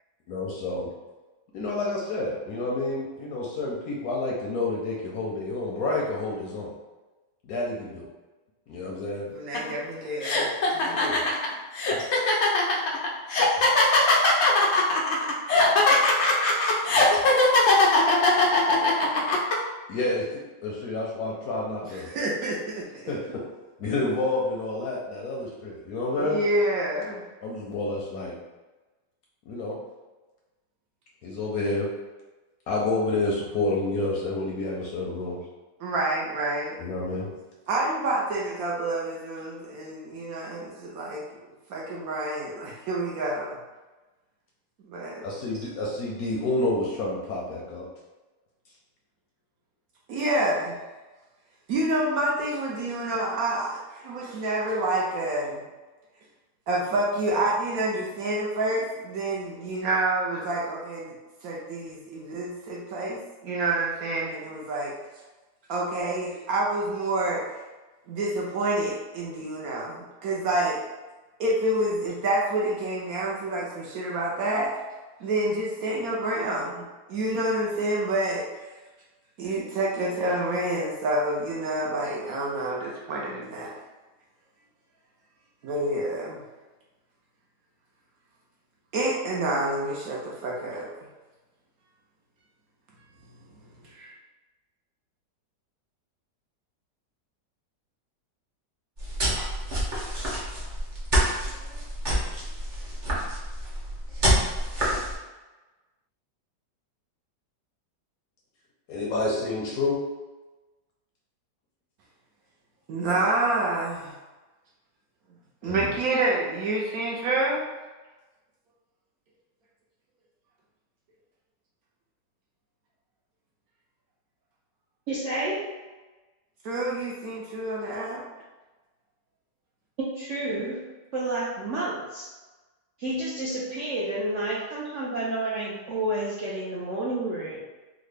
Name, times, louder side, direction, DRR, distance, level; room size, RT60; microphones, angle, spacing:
voice 1, 0.3-0.9 1.5-6.7 7.4-8.1 8.7-9.3 11.0-11.3 19.9-20.3 20.6-22.1 23.1-23.5 23.8-26.4 27.4-28.3 29.5-29.8 31.2-31.9 32.7-35.4 36.8-37.3 45.2-47.9 108.9-110.0 115.6-115.9, left 2 dB, 70° left, -2 dB, 0.9 m, -29 dB
voice 2, 9.3-11.2 21.9-23.1 26.2-27.2 35.8-36.9 37.7-41.4 41.7-43.6 44.9-45.3 50.1-50.8 51.7-55.6 56.7-61.2 61.4-65.0 65.7-67.5 68.1-70.8 71.4-74.7 75.2-78.4 79.4-83.8 85.6-86.4 88.9-90.9 93.9-94.1 112.9-114.1 115.6-117.6 126.6-128.2, right 1 dB, 70° right, -3 dB, 0.9 m, -28 dB
sound 1, 9.5-9.7 10.2-19.5, left 2 dB, 90° left, 0.6 m, -20 dB
sound 2, 99.0-105.2, equal, 40° right, 0.6 m, -27 dB
voice 3, 125.1-125.7 130.0-130.8 131.1-132.3 133.0-137.6, right 1 dB, 90° right, -5 dB, 0.6 m, -30 dB
3.7 x 2.1 x 3.2 m, 1.2 s
omnidirectional pair, 1.9 m